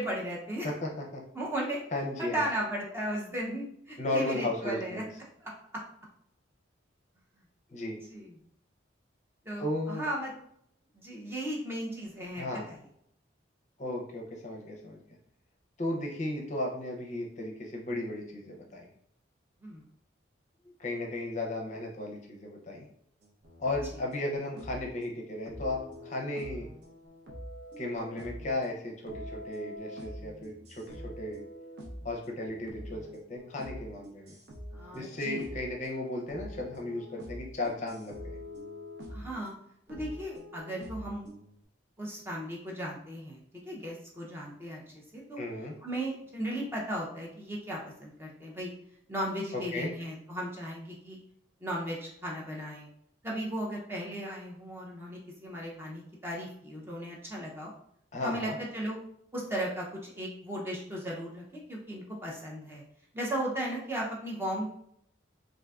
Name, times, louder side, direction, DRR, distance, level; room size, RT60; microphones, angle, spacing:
voice 1, 0.0-0.7 1.3-1.8 2.2-5.0 5.4-5.5 8.1-8.3 9.5-10.3 11.0-12.8 19.6-19.8 34.7-35.4 39.1-39.5 39.9-41.3 42.0-43.4 43.7-45.4 45.8-48.7 49.1-51.2 51.6-52.9 53.2-57.7 58.2-59.0 59.3-62.8 63.1-64.7, right 1 dB, 10° right, -3 dB, 0.5 m, -36 dB
voice 2, 0.6-1.2 1.9-2.5 4.0-5.1 7.7-8.0 9.6-10.1 12.4-12.7 13.8-15.0 15.8-18.9 20.8-22.9 23.6-26.7 27.8-31.4 32.0-34.4 34.9-38.4 45.4-45.7 49.5-49.9 58.1-58.6, left 1 dB, 40° left, 0 dB, 0.5 m, -35 dB
sound 1, 23.2-24.9 25.5-28.7 29.1-39.5 39.9-41.6, equal, 55° right, 0.6 m, -45 dB
3.6 x 2.5 x 2.3 m, 0.70 s
head